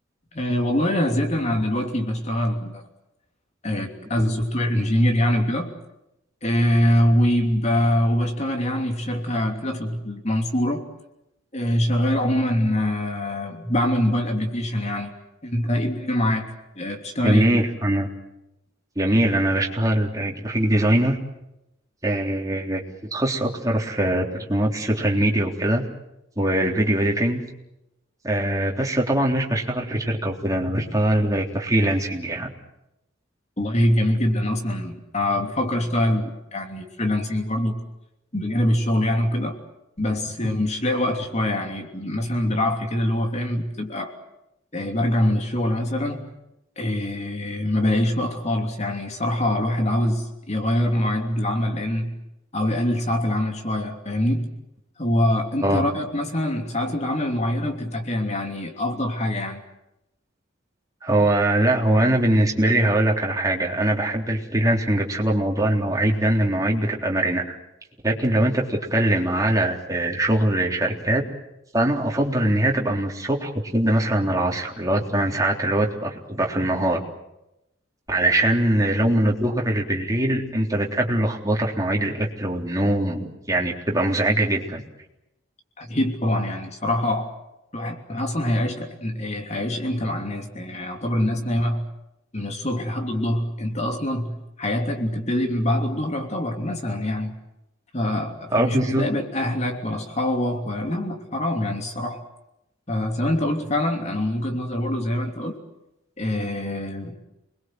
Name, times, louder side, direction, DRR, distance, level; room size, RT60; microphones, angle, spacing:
voice 1, 0.3-2.8 3.6-5.7 6.4-10.8 11.5-15.1 15.4-17.5 33.6-37.8 38.3-39.6 40.0-44.1 44.7-46.3 46.8-52.1 52.5-54.5 55.0-59.6 85.8-87.3 87.7-91.8 92.3-97.3 97.9-102.2 102.9-105.6 106.2-107.2, left 1 dB, 35° left, 3 dB, 3.1 m, -24 dB
voice 2, 4.0-4.4 17.2-18.1 19.0-21.2 22.0-22.8 23.1-25.8 26.4-27.4 28.2-32.5 40.4-40.5 55.6-55.8 61.0-67.6 68.0-71.2 71.7-77.0 78.1-84.8 98.5-99.0, right 1 dB, 20° right, -1 dB, 3.7 m, -22 dB
28.5 x 21.5 x 7.9 m, 0.88 s
head